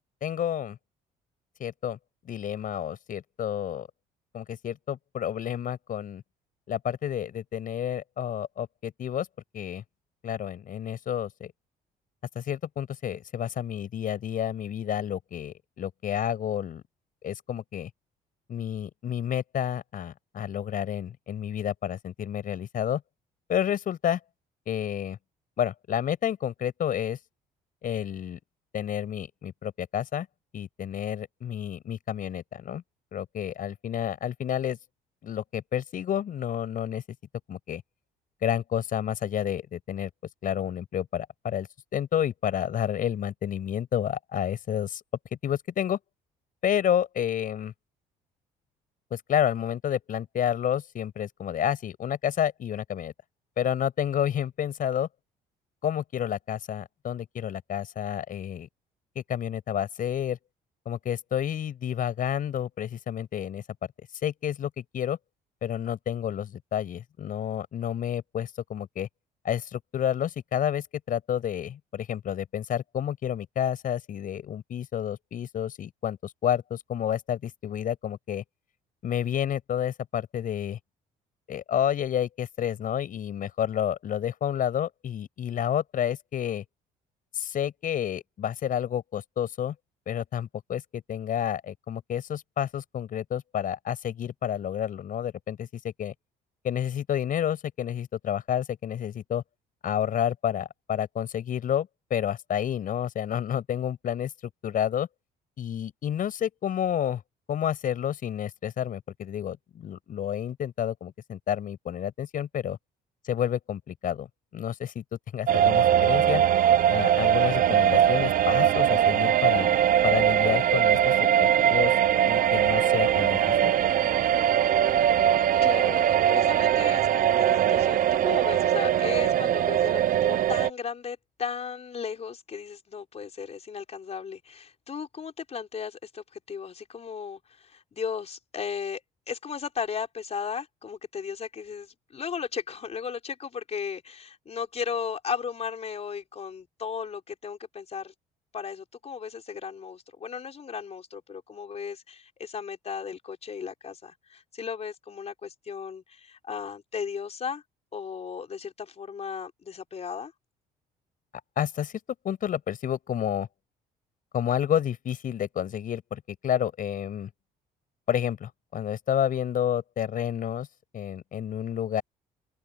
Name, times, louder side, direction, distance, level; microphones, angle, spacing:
voice 1, 0.2-0.8 1.6-2.0 2.3-3.9 4.3-6.2 6.7-9.3 9.5-9.8 10.2-11.5 12.3-16.8 17.2-17.9 18.5-23.0 23.5-24.2 24.7-25.2 25.6-27.2 27.8-28.4 28.7-30.3 30.5-32.8 33.1-34.8 35.2-37.0 37.5-37.8 38.4-40.1 40.4-41.7 41.9-45.0 45.4-46.0 46.6-47.7 49.1-53.1 53.6-55.1 55.8-58.7 59.2-60.4 60.9-63.6 64.2-65.2 65.6-69.1 69.4-78.4 79.0-80.8 81.5-86.6 87.3-89.7 90.1-96.1 96.6-99.4 99.8-104.3 104.6-105.1 105.6-107.2 107.5-112.8 113.2-114.3 114.5-115.0 115.3-116.4 116.9-119.7 120.0-121.9 122.3-123.7 161.6-162.0 162.2-163.5 164.3-167.3 168.1-170.7 170.9-172.0, left 9 dB, 55° left, 7.4 m, -30 dB
sound 1, 115.5-130.7, right 10 dB, 55° right, 0.9 m, -21 dB
voice 2, 125.6-139.0 139.3-148.1 148.5-157.6 157.9-160.3, left 6 dB, 40° left, 4.9 m, -35 dB
cardioid pair, 110°, 17 cm